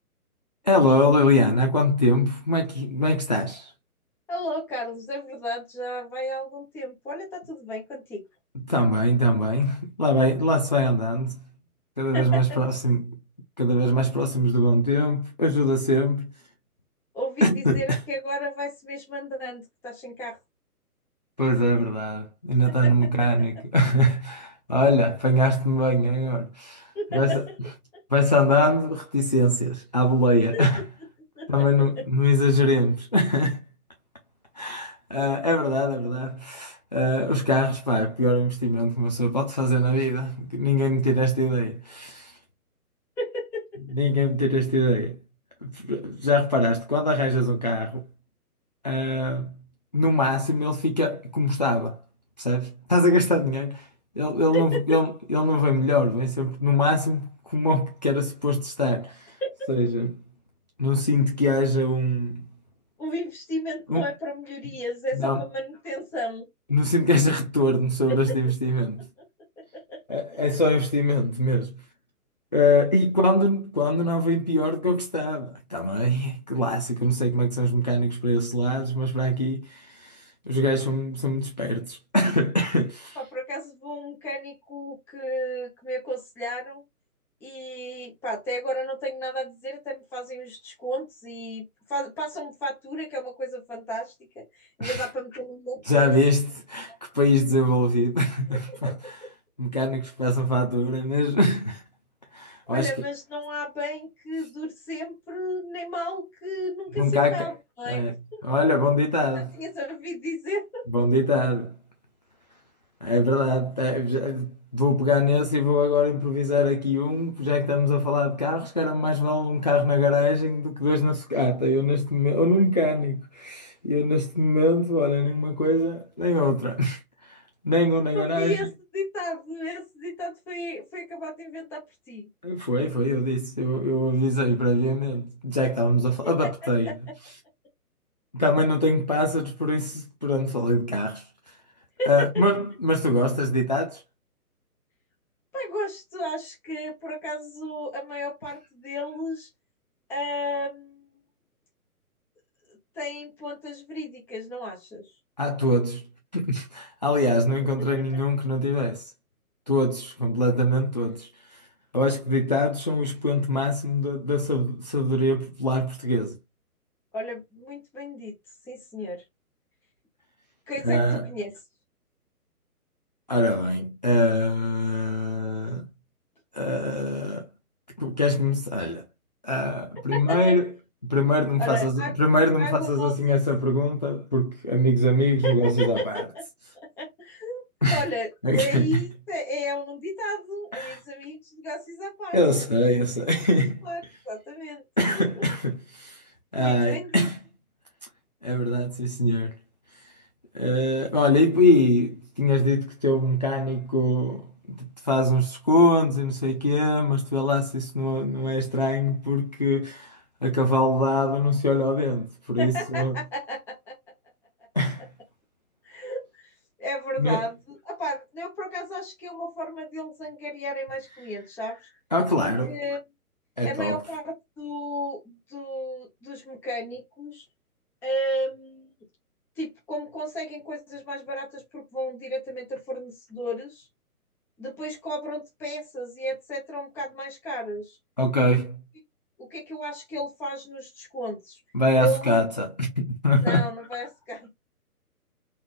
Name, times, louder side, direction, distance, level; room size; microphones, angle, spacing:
voice 1, 0.6-3.7 8.7-11.4 12.0-13.2 13.6-16.3 17.4-18.0 21.4-27.4 28.1-30.8 31.5-33.6 34.6-42.4 43.9-45.2 45.6-48.0 48.8-49.6 49.9-52.0 52.4-53.9 54.1-59.4 59.7-60.2 60.8-62.5 63.9-64.1 65.1-65.5 66.7-69.1 70.1-71.8 72.5-83.2 94.8-95.1 95.8-99.3 99.6-101.8 102.3-102.9 107.0-107.5 107.9-108.1 108.4-109.6 110.9-111.8 113.0-128.7 132.4-136.9 138.3-141.6 142.1-144.0 155.4-156.0 156.3-159.1 159.7-161.7 161.9-166.4 170.8-171.3 173.3-175.9 176.5-177.5 178.0-179.0 179.4-180.7 181.0-186.2 187.8-188.0 188.4-189.0 190.7-191.0 192.3-193.9 195.0-197.4 198.4-199.5 199.9-200.1 200.5-204.5 204.7-213.2 214.8-215.1 217.2-217.5 222.1-222.8 223.6-224.0 238.2-238.8 241.7-243.7, left 1 dB, 30° left, 0.4 m, -23 dB
voice 2, 4.3-8.2 12.1-12.6 17.1-20.4 22.8-22.9 26.9-27.4 30.5-30.7 31.4-31.6 31.9-32.0 35.2-35.3 43.2-43.7 54.5-54.8 63.0-66.5 68.1-68.4 69.6-70.0 83.2-86.8 87.4-96.1 98.8-99.3 102.7-108.0 108.3-108.4 109.6-111.1 128.1-128.7 128.9-132.3 136.2-136.5 136.8-136.9 142.0-142.3 145.5-149.5 150.1-151.1 153.0-155.1 161.1-161.2 167.1-168.3 168.7-169.2 170.7-171.5 180.1-180.5 181.6-182.1 182.6-183.4 185.4-186.4 187.0-187.6 187.9-188.3 188.5-192.4 193.8-194.0 194.2-194.8 196.6-197.2 212.6-214.0 215.8-216.5 216.8-217.6 217.8-221.9 222.4-223.0 223.6-227.4 228.0-228.9 229.6-233.9 234.6-238.0 239.4-241.6 242.0-242.4 243.4-244.5, equal, 5° left, 0.9 m, -33 dB
4.1 x 3.5 x 3.1 m
figure-of-eight pair, 135°, 46 cm